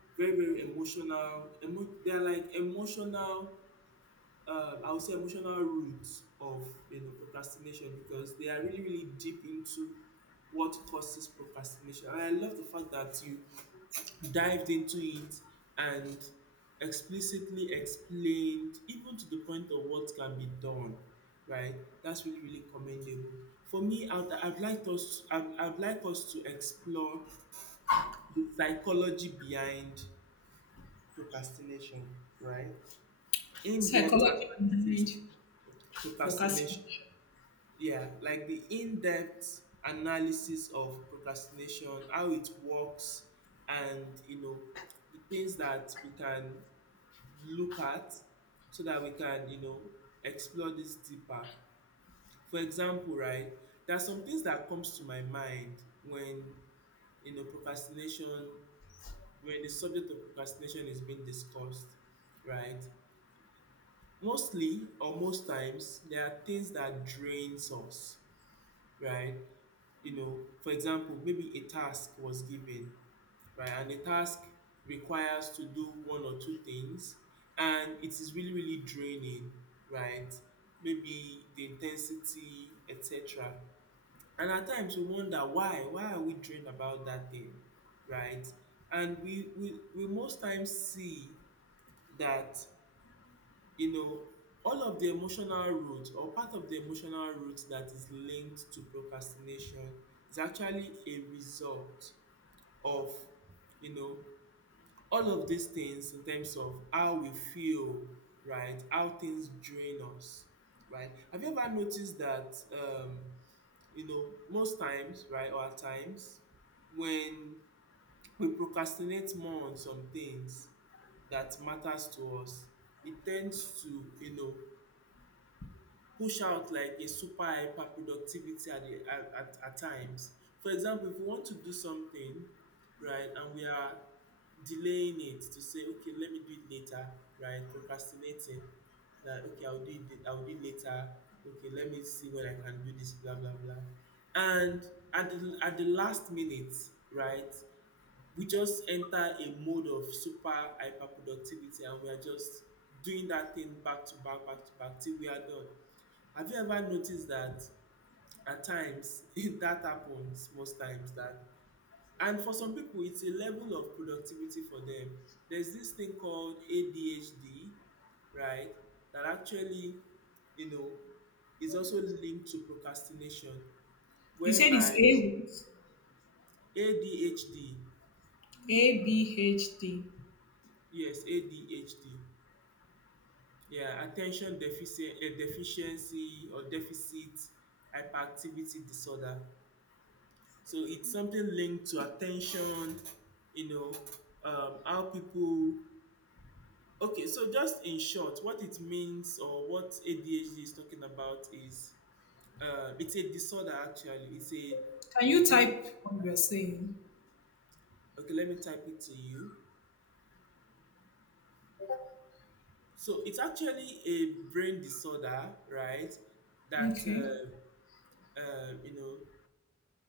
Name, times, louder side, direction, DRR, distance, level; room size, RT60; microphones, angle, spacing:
voice 1, 0.2-3.6 4.5-9.9 10.5-13.6 13.9-15.4 15.8-16.3 16.8-21.0 21.5-21.8 22.0-23.4 23.7-27.2 27.5-27.8 28.4-30.1 31.2-32.1 32.4-32.7 33.6-34.4 34.9-35.0 36.0-36.8 37.8-43.2 43.7-44.6 45.3-46.6 47.3-48.0 48.7-49.9 50.2-51.5 52.5-53.5 53.9-56.5 57.2-58.6 59.4-61.8 62.4-62.9 64.2-68.1 69.0-69.4 70.0-70.4 70.6-72.9 73.6-74.4 74.8-77.1 77.6-79.6 79.9-80.3 80.8-83.6 84.4-87.6 88.1-88.4 88.9-91.3 92.1-92.6 93.8-94.2 94.6-99.9 100.3-102.1 102.8-103.2 103.8-104.2 105.1-108.1 108.4-110.4 110.9-113.3 113.9-116.3 116.9-117.6 118.4-120.6 121.3-122.6 123.0-124.6 126.2-130.3 130.6-132.5 133.0-134.0 134.6-137.1 137.4-138.6 139.2-141.1 141.4-143.9 144.3-147.5 148.4-152.5 152.9-155.7 156.3-157.6 158.5-161.4 162.2-165.1 165.5-167.7 168.3-168.7 169.1-170.0 170.6-170.9 171.6-173.6 174.4-175.0 176.7-177.8 180.9-182.2 183.7-187.3 187.9-189.4 190.7-193.1 193.5-195.8 197.0-201.9 202.6-204.8 205.5-205.7 206.2-206.3 208.2-209.5 213.0-216.1 216.7-217.5 218.4-219.2, right 2 dB, 60° right, 9 dB, 0.7 m, -38 dB
voice 2, 33.3-34.3 34.6-35.2 35.9-36.5 44.7-44.8 70.1-70.2 171.7-171.8 174.5-175.6 178.6-180.0 191.1-191.2 204.7-205.7 206.0-206.9 211.8-212.0 216.8-217.2, left 4 dB, 70° left, 7 dB, 0.9 m, -28 dB
5.5 x 5.4 x 5.8 m, 0.89 s
head